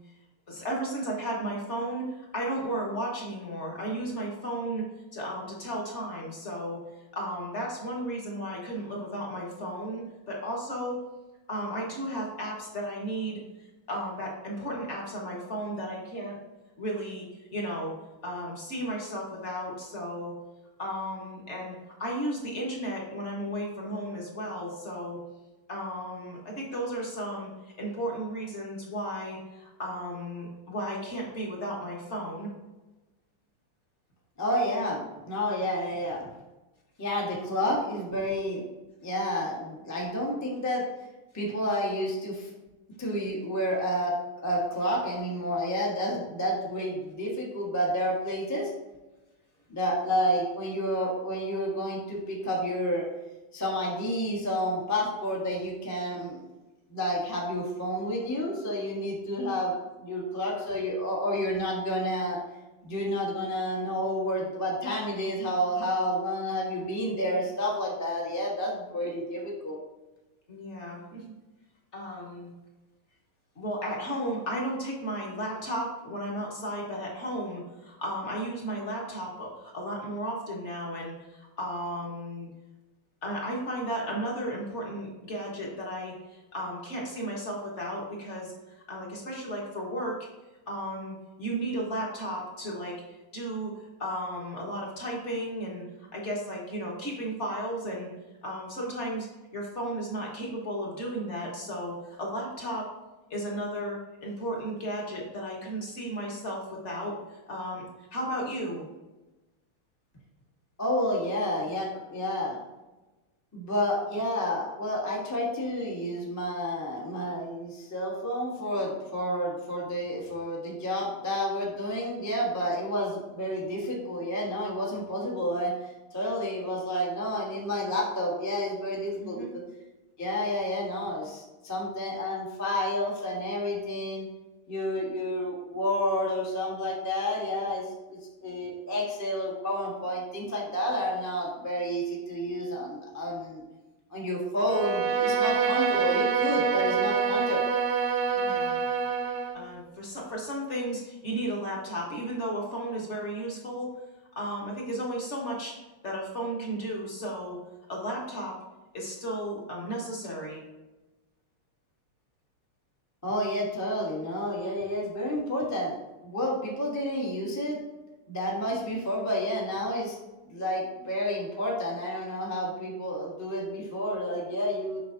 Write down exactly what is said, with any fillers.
ever since I've had my phone, I don't wear a watch anymore. I use my phone to, um, to tell time, so um, that's one reason why I couldn't live without my phone. But also, um, I too have apps that I need, um, that important apps on my phone that I can't really, you know, um, see myself without. So, um, and I use the internet when I'm away from home as well. So, um, I think those are some important reasons why um, why I can't be without my phone. Oh yeah, no, yeah, yeah, yeah. Yeah, the clock is very. Yeah, I don't think that people are used to f- to y- wear a, a clock anymore. Yeah, that's that's very difficult. But there are places that, like, when you're when you're going to pick up your some I D, some passport, that you can, like, have your phone with you. So you need to have your clock, so you or, or you're not gonna you're not gonna know where, what time it is, how how long have you been there, stuff like that. Yeah, that's pretty difficult. Yeah. Um, well, at home, I don't take my laptop when I'm outside, but at home, um, I use my laptop a, a lot more often now, and um, I I find that another important gadget that I um, can't see myself without because, uh, like, especially like for work, um, you need a laptop to like do um, a lot of typing and I guess like you know keeping files and um, sometimes your phone is not capable of doing that. So a laptop is another important gadget that I couldn't see myself without. Um, how about you? Oh well, yeah, yeah, yeah. But yeah, well, I try to use my my cell phone for for for the for the job that we're doing. Yeah, but it was very difficult. Yeah, no, it wasn't possible. I totally it was like, no, I need my laptop. Yeah, it's very difficult Hmm. because, yeah, yeah, yeah, no, it's something, and files and everything. Your your Word or something like that. Yeah, it's, it's uh, Excel or PowerPoint, things like that are not very easy to use on on on your phone. It's not comfortable. You could, but it's not comfortable. Yeah. Uh, for some for some things, you need a laptop. Even though a phone is very useful, um, I think there's only so much that a phone can do. So a laptop is still um, necessary. Oh yeah, totally. No, yeah, yeah, yeah, it's very important. Well, people didn't use it that much before, but yeah, now it's like very important. I don't know how people do it before. Like, yeah, you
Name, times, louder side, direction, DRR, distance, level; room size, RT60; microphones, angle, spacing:
voice 1, 0.5-4.8 5.1-6.8 7.1-11.0 11.5-13.4 13.9-16.4 16.8-18.0 18.2-20.3 20.8-25.2 25.7-27.5 27.8-32.5 70.5-71.2 71.9-72.5 73.5-82.5 83.2-86.2 86.5-88.5 88.9-90.2 90.7-93.0 93.3-93.7 94.0-95.8 96.1-98.1 98.4-102.9 103.3-107.8 108.1-108.9 129.2-129.5 148.3-148.8 149.5-153.9 154.3-155.8 156.0-157.6 157.9-158.5 158.9-160.6, right 1 dB, 35° left, -2 dB, 1.5 m, -34 dB
voice 2, 34.4-35.0 35.3-36.2 37.0-38.6 39.0-40.8 41.3-42.5 43.0-44.1 44.4-48.7 49.7-53.0 53.5-56.4 56.9-59.7 60.0-62.4 62.8-69.8 110.8-112.6 113.5-125.7 126.1-129.4 130.2-134.2 134.7-137.8 138.4-143.6 144.1-147.8 163.2-165.9 166.2-167.8 168.3-170.1 170.5-175.0, equal, 10° left, -2 dB, 0.8 m, -30 dB
Bowed string instrument, 144.7-149.6, right 6 dB, 70° right, 1.3 m, -26 dB
7.5 x 5.7 x 2.7 m, 1.1 s
omnidirectional pair, 2.4 m